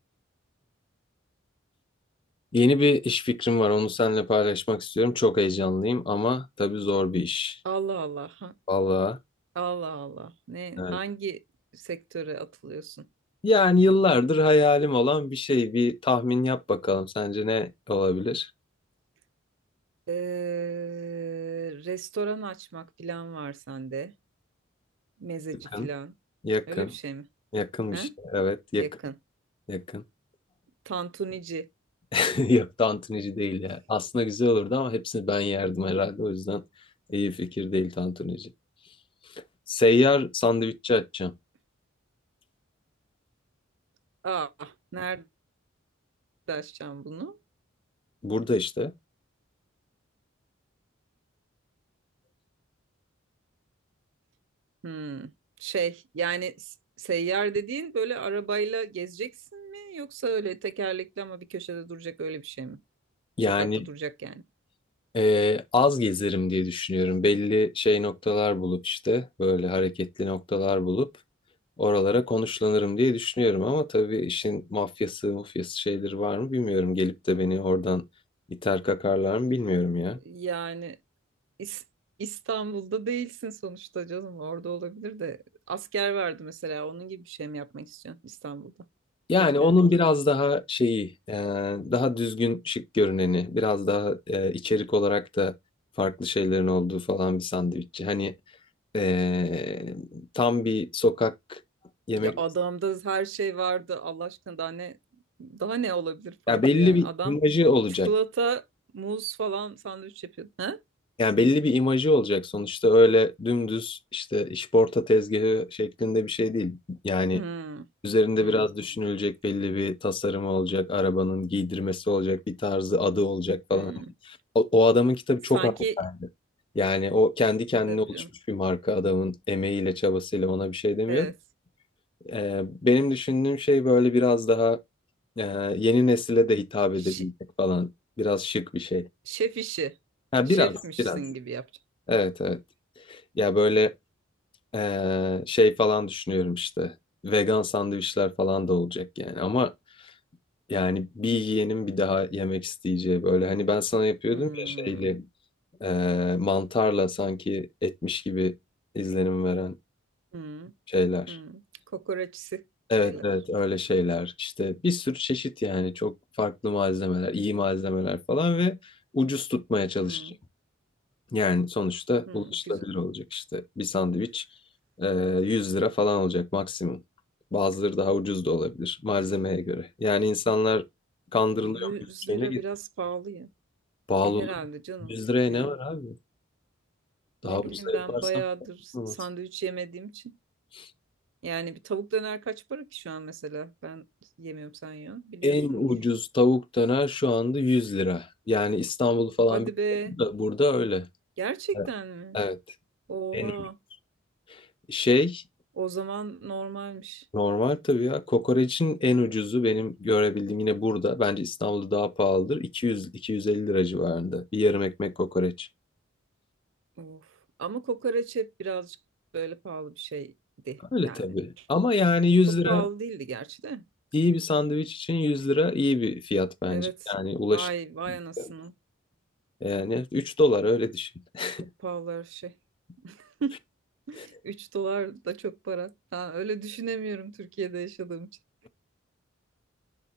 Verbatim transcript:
Yeni bir iş fikrim var. Onu seninle paylaşmak istiyorum. Çok heyecanlıyım ama tabii zor bir iş. Allah Allah. Ha- Vallahi. Allah Allah. Ne Evet. hangi sektöre atılıyorsun? Yani yıllardır hayalim olan bir şey. Bir tahmin yap bakalım. Sence ne olabilir? Ee, restoran açmak falan var sende. Mezeci Yakın. falan. Öyle bir Yakın. şey mi? Yakın bir He? şey. Evet, yakın. Yakın. Yakın. Tantunici. Yok, tantunici değil ya. Aslında güzel olurdu ama hepsini ben yerdim herhalde. O yüzden iyi fikir değil tantunici. Seyyar sandviççi açacağım. Aa, nerede açacağım bunu? Burada işte. Hmm. Şey yani s- seyyar dediğin böyle arabayla gezeceksin mi? Yoksa öyle tekerlekli ama bir köşede duracak öyle bir şey mi? Sokakta Yani duracak yani. Ee, az gezerim diye düşünüyorum. Belli şey noktalar bulup işte böyle hareketli noktalar bulup oralara konuşlanırım diye düşünüyorum. Ama tabii işin mafyası, mufyası şeyleri var mı bilmiyorum. Gelip de beni oradan iter kakarlar mı bilmiyorum ya. Yani İs- İstanbul'da değilsin sonuçta canım. Orada olabilir de. Asker vardı mesela. Onun gibi bir şey mi yapmak istiyorsun İstanbul'da? Yani onun İzmir'deki. biraz daha şeyi, e, daha düzgün, şık görüneni, biraz daha e, içerik olarak da farklı şeylerin olduğu falan bir sandviççi. Hani e, tam bir sokak Ya yemek. adamda her şey vardı. Allah aşkına daha ne daha ne olabilir Ya farklı belli yani. bir Adam imajı olacak. çikolata, muz falan sandviç yapıyor. Ha? Yani belli bir imajı olacak sonuçta öyle dümdüz işte işporta tezgahı şeklinde bir şey değil. Yani Hmm. üzerinde Hmm. biraz düşünülecek belli bir tasarımı olacak, arabanın giydirmesi olacak, bir tarzı adı olacak falan. Hmm. O, o adamın kitabı çok Sanki hanımefendi. Yani o kendi kendine evet biliyorum. oluşmuş bir marka adamın emeğiyle, çabasıyla ona bir şey demiyorum. Evet. Ee, benim düşündüğüm şey böyle biraz daha e, yeni nesile de hitap Ş- edebilecek falan. Biraz şık bir şey. şef işi. Ha biraz, Şefmişsin biraz. gibi yapacağım. Evet, evet. Ya böyle eee, şey falan düşünüyorum işte. Vegan sandviçler falan da olacak yani. Ama yani bir yiyenin bir daha yemek isteyeceği böyle. Hani ben sana yapıyordum ya Hmm. şeyli eee, mantarla sanki etmiş gibi izlenim veren Hmm. şeyler. Hmm. Kokoreçsi Evet, evet, şeyler. öyle şeyler. İşte bir sürü çeşit yani çok farklı malzemeler, iyi malzemeler falan ve ucuz tutmaya Hmm. çalışacağım. Yani sonuçta Hmm. Güzel. ulaşılabilir olacak işte. Bir sandviç e, yüz lira falan olacak maksimum. Bazıları daha ucuz da olabilir malzemeye göre. Yani insanlar kandırılıyor muyuz yüz şeyine lira git. biraz pahalı ya. E Pahalı olur. herhalde canım. yüz liraya ne var E, abi? Daha ne ucuza bileyim ben yaparsan bayağıdır olmaz. sandviç yemediğim için. Yani bir tavuk döner kaç para ki şu an mesela? Ben yemiyorum sen yiyorsun. En Biliyorsundur. ucuz tavuk döner şu anda yüz lira. Yani İstanbul falan Hadi bilmiyorum be. da burada öyle. Evet. Gerçekten mi? Evet. En Oha. şey O zaman normalmiş. normal tabii ya. Kokoreçin en ucuzu benim görebildiğim yine burada. Bence İstanbul'da daha pahalıdır. iki yüz iki yüz elli lira civarında. Bir yarım ekmek kokoreç. Of. Ama kokoreç hep birazcık böyle pahalı bir şeydi Öyle yani. tabii. Ama yani yüz Çok lira pahalı değildi gerçi de. iyi bir sandviç için yüz lira iyi bir fiyat bence. Evet. Yani ulaşım Vay vay anasını. yani üç dolar öyle düşün. Çok pahalı her şey. Üç dolar da çok para. Ha, öyle düşünemiyorum Türkiye'de yaşadığım için.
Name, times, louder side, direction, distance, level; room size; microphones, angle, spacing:
voice 1, 2.5-7.6 8.7-9.2 10.8-11.0 13.4-18.5 25.7-25.9 26.4-26.9 27.5-28.8 29.7-30.0 32.1-36.6 37.1-38.5 39.7-41.3 48.2-48.9 63.4-63.9 65.1-71.1 71.8-78.0 78.5-80.2 89.3-95.5 96.0-98.3 98.9-101.6 102.1-102.3 106.5-108.1 111.2-116.8 117.0-117.4 118.0-123.9 124.5-125.7 126.0-126.1 126.8-128.0 128.5-131.3 132.3-134.8 135.4-137.3 137.6-137.9 138.2-139.1 140.3-140.7 141.0-141.2 142.1-142.6 143.1-143.9 144.7-146.9 147.2-149.7 150.7-155.3 155.8-158.5 158.9-159.7 160.9-161.4 162.9-168.8 169.1-170.3 171.3-174.4 175.0-177.0 177.5-180.8 181.3-181.9 182.3-182.6 184.1-184.5 185.1-186.1 187.4-188.3 188.9-189.1 190.7-190.9 195.4-199.7 200.1-201.1 201.8-201.9 202.3-202.6 203.3-203.7 204.9-205.4 207.3-215.7 220.9-222.8 224.1-227.7 228.4-228.5 229.6-231.1 231.3-231.7 234.2-234.3, left 2 dB, 25° left, 0.4 m, -25 dB
voice 2, 7.6-8.5 9.6-11.4 11.7-13.0 20.1-24.1 25.2-26.1 26.7-27.3 27.9-28.1 28.8-29.2 30.9-31.7 44.2-45.3 46.5-47.4 54.8-55.3 55.6-56.7 57.0-62.8 63.6-64.4 80.3-81.0 81.6-81.8 82.2-85.4 85.7-88.7 89.4-89.8 102.2-105.0 105.4-107.4 108.1-108.6 108.9-110.8 117.3-117.8 118.4-118.7 123.7-124.1 125.5-126.0 127.9-128.3 131.1-131.3 137.0-137.2 139.3-139.9 140.5-141.7 154.3-155.1 160.3-160.7 161.3-161.6 161.9-162.6 163.0-163.2 170.0-170.4 172.3-172.8 181.6-183.5 184.2-185.1 185.5-185.7 187.4-190.3 191.4-194.0 194.4-195.9 199.5-200.1 201.4-202.4 203.1-203.8 205.8-207.2 217.0-217.2 217.6-219.0 219.3-220.3 220.7-221.2 222.7-223.8 226.7-226.9 227.5-228.7 231.4-232.5 233.0-233.5 234.1-238.3, right 6 dB, 70° right, 0.4 m, -33 dB
10.5 x 3.8 x 2.8 m
head